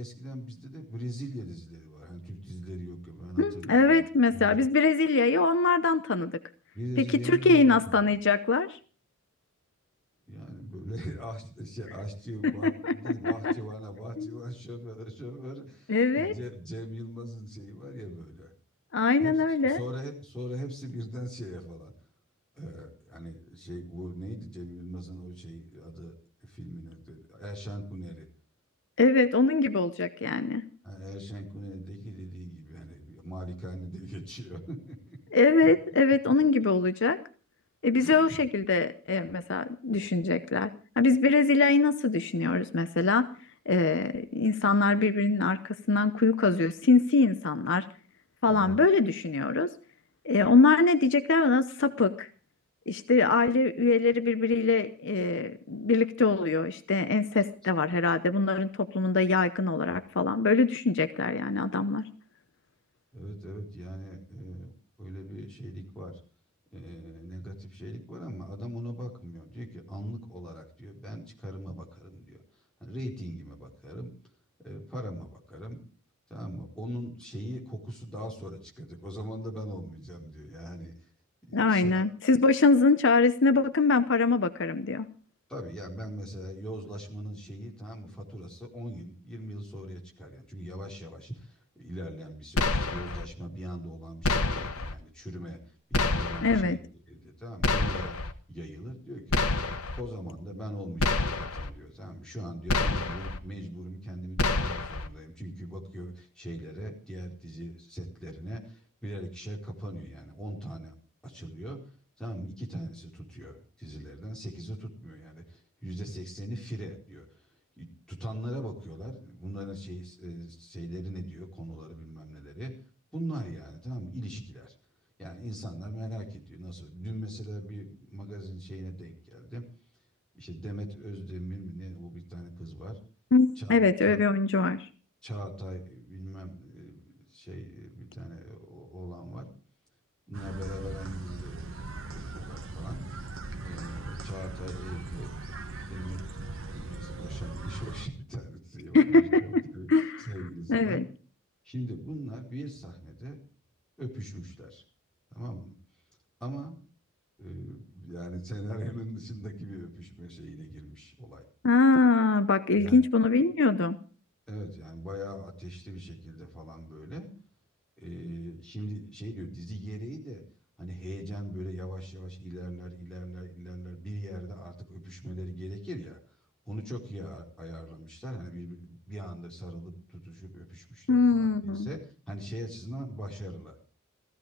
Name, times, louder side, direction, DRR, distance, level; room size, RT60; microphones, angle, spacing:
voice 1, 0.0-4.6 6.7-7.8 10.3-18.5 19.2-19.4 19.6-21.9 22.5-26.1 26.4-28.3 30.8-35.2 35.6-35.7 36.3-36.4 38.0-38.4 39.9-40.0 48.5-48.8 63.1-64.7 65.0-66.2 66.7-72.4 72.8-74.1 74.6-75.8 76.3-80.9 81.5-82.0 85.5-96.8 97.1-99.4 100.0-110.9 111.2-111.9 112.2-117.3 117.8-122.8 123.1-124.7 125.2-129.7 130.3-133.0 133.6-134.2 135.2-139.5 140.3-143.0 143.6-145.3 145.8-146.2 146.7-149.9 150.2-151.0 151.6-153.4 154.0-154.8 155.3-155.8 156.4-156.7 157.4-161.4 162.7-163.0 164.5-167.3 168.0-170.4 170.8-176.2 176.6-183.8, equal, 5° left, -2 dB, 4.5 m, -40 dB
voice 2, 3.4-6.3 7.0-8.8 12.4-13.5 14.2-14.3 15.9-16.3 18.9-19.8 29.0-30.6 35.3-37.2 37.8-40.7 41.0-43.3 43.7-47.9 48.4-49.7 50.2-52.3 52.9-62.0 81.5-85.1 96.4-96.8 133.3-134.9 148.9-149.6 149.9-150.2 150.7-151.1 161.6-164.0 181.1-181.9, left 4 dB, 60° left, 11 dB, 0.8 m, -23 dB
sound 1, 92.6-93.2 94.2-94.9 95.9-96.6 97.6-98.3 99.3-100.0 101.0-101.7 102.7-103.4 104.4-105.1, left 3 dB, 90° left, 1.3 m, -28 dB
sound 2, 140.3-148.1, right 2 dB, 65° right, 1.2 m, -39 dB
16.5 x 15.0 x 5.0 m, 0.38 s
head